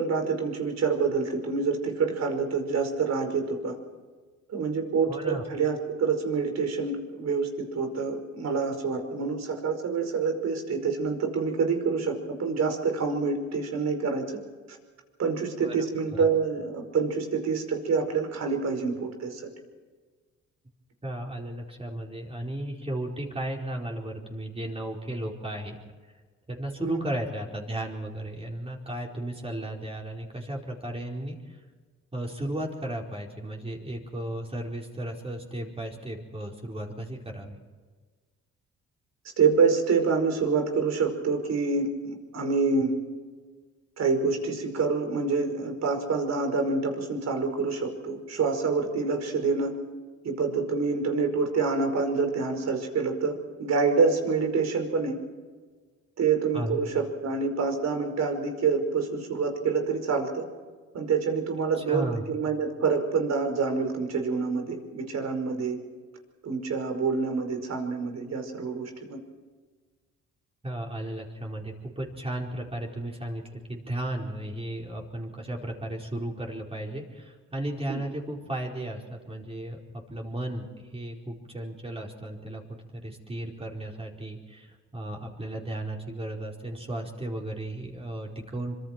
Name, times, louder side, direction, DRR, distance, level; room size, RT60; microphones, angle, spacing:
voice 1, 0.0-3.8 4.5-14.4 14.7-14.8 15.2-19.5 26.8-27.0 39.4-43.0 44.0-49.8 50.2-55.2 56.2-60.4 60.9-65.7 66.4-69.2 77.9-78.0, right 5 dB, 60° right, 4 dB, 5.2 m, -27 dB
voice 2, 5.1-5.5 15.6-15.8 16.1-16.3 21.0-25.8 26.5-31.6 32.1-37.6 56.5-56.8 61.8-62.2 70.6-88.8, right 1 dB, 20° right, -1 dB, 4.8 m, -35 dB
25.5 x 24.5 x 4.6 m, 1.4 s
cardioid pair, 90°, 30 cm